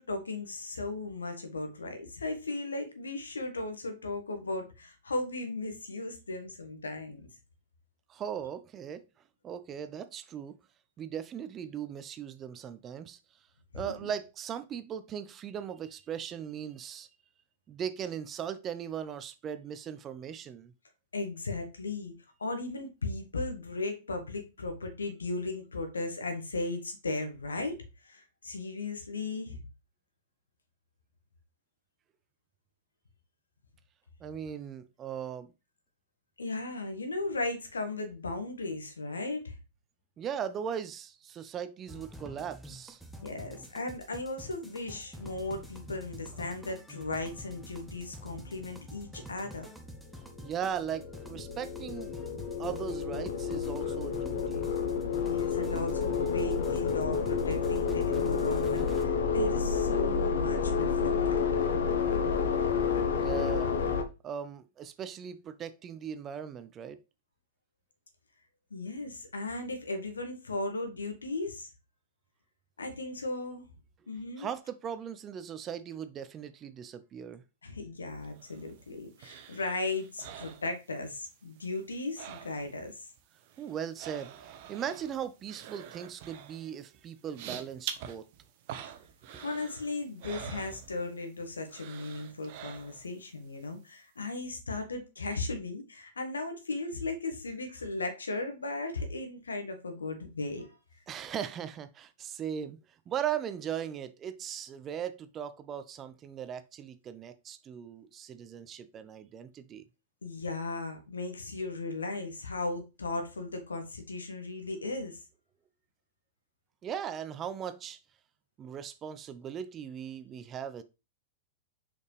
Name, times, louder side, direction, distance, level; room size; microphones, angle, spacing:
voice 1, 0.0-7.2 13.7-13.8 21.1-22.1 22.4-27.8 28.0-29.6 36.4-39.6 43.2-49.7 55.2-61.4 68.7-71.7 72.8-73.7 74.1-74.5 77.6-83.0 89.4-100.7 110.2-115.2, left 2 dB, 75° left, 1.5 m, -36 dB
voice 2, 8.1-9.0 9.4-10.5 11.0-13.2 13.7-17.1 17.7-20.7 34.2-35.5 40.2-43.0 50.4-52.1 52.6-54.6 63.1-63.7 64.2-67.0 74.4-77.4 83.6-88.3 89.3-89.4 101.1-102.8 103.1-109.8 116.8-118.0 118.6-120.8, right 8 dB, 25° right, 0.6 m, -38 dB
sound 1, 41.9-59.1, left 1 dB, ahead, 1.2 m, -47 dB
sound 2, 50.4-64.0, left 6 dB, 60° left, 1.0 m, -30 dB
sound 3, 78.2-81.3 81.5-82.9 83.2-91.3 91.7-93.2 93.6-93.7, right 9 dB, 45° right, 0.9 m, -46 dB
6.4 x 5.2 x 3.3 m
figure-of-eight pair, 100°, 0 cm